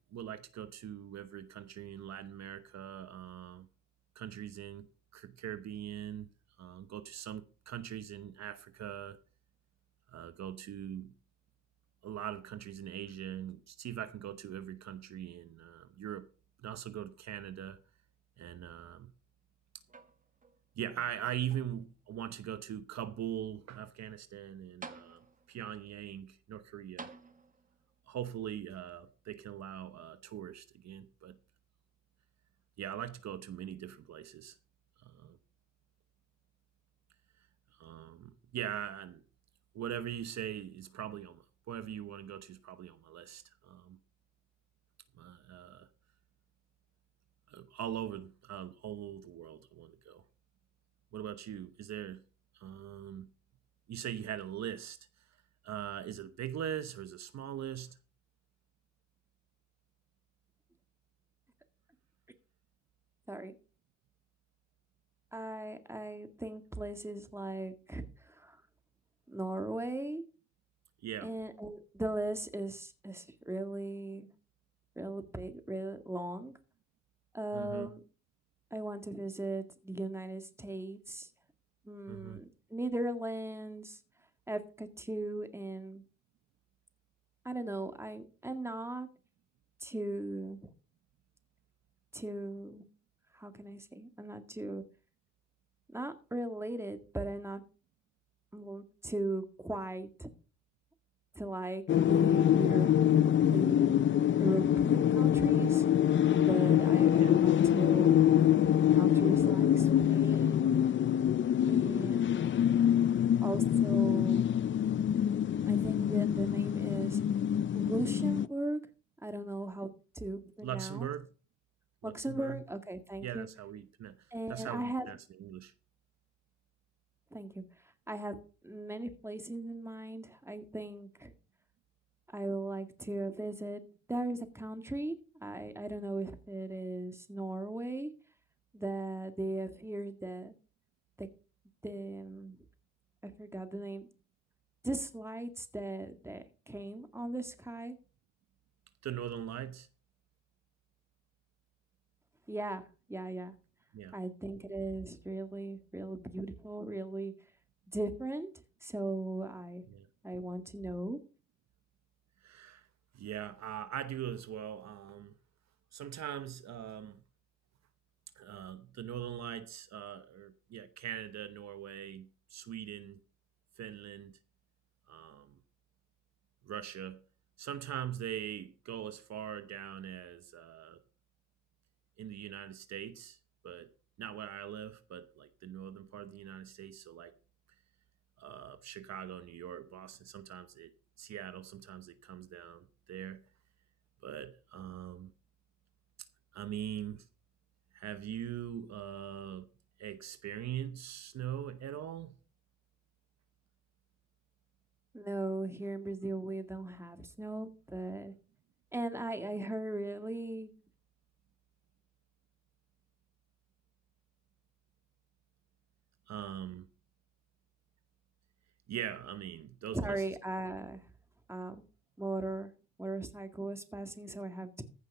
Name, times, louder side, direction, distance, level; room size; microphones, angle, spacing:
voice 1, 0.1-3.7 4.1-4.9 5.1-6.3 6.6-9.2 10.1-11.1 12.0-16.3 16.6-17.8 18.4-19.1 20.8-27.1 28.1-31.4 32.8-34.6 35.0-35.4 37.7-39.2 39.7-44.0 45.1-45.9 47.5-50.2 51.1-52.2 52.5-53.3 53.9-55.3 55.6-58.0 71.0-71.3 77.5-77.9 82.1-82.4 107.2-107.4 120.6-121.3 122.0-122.6 123.2-125.7 149.0-149.9 153.9-154.2 159.9-160.1 162.4-162.9 163.1-165.3 165.9-167.2 168.4-173.2 173.8-174.4 175.1-175.6 176.6-177.2 177.6-181.0 182.2-183.4 183.6-183.9 184.2-187.3 188.4-190.9 191.2-193.4 194.2-195.3 196.2-196.3 196.5-197.3 197.9-199.7 200.0-202.3 216.3-216.9 218.9-220.2, right 10 dB, 60° right, 0.9 m, -42 dB
sound 1, 19.9-20.6 21.0-22.0 22.7-22.8 24.3-24.4 24.8-25.6 27.0-27.8 28.9-29.0, right 4 dB, 25° right, 1.6 m, -50 dB
voice 2, 65.3-68.6 69.3-70.3 71.2-74.3 75.0-76.5 77.3-78.0 78.7-81.3 81.9-84.0 84.5-86.0 87.5-89.1 89.8-90.6 92.1-92.8 93.3-94.8 95.9-97.6 98.5-100.3 101.4-102.9 103.5-104.1 104.4-105.9 106.4-108.1 108.9-110.9 111.7-112.5 113.4-114.5 115.7-117.2 117.7-118.8 119.2-121.1 122.0-123.5 124.3-125.1 127.3-127.6 128.1-128.4 128.6-131.3 132.3-138.1 138.7-140.5 141.2-141.3 141.8-142.6 143.2-144.1 144.8-148.0 152.5-153.5 154.1-157.3 157.9-158.5 158.8-159.8 160.2-161.2 205.1-208.3 208.9-210.7 219.9-221.0 221.5-221.8 222.2-222.7 223.0-224.8, right 2 dB, 10° right, 1.9 m, -38 dB
sound 2, 101.9-118.5, left 10 dB, 40° left, 0.5 m, -26 dB
15.0 x 6.2 x 5.5 m
cardioid pair, 90°, 30 cm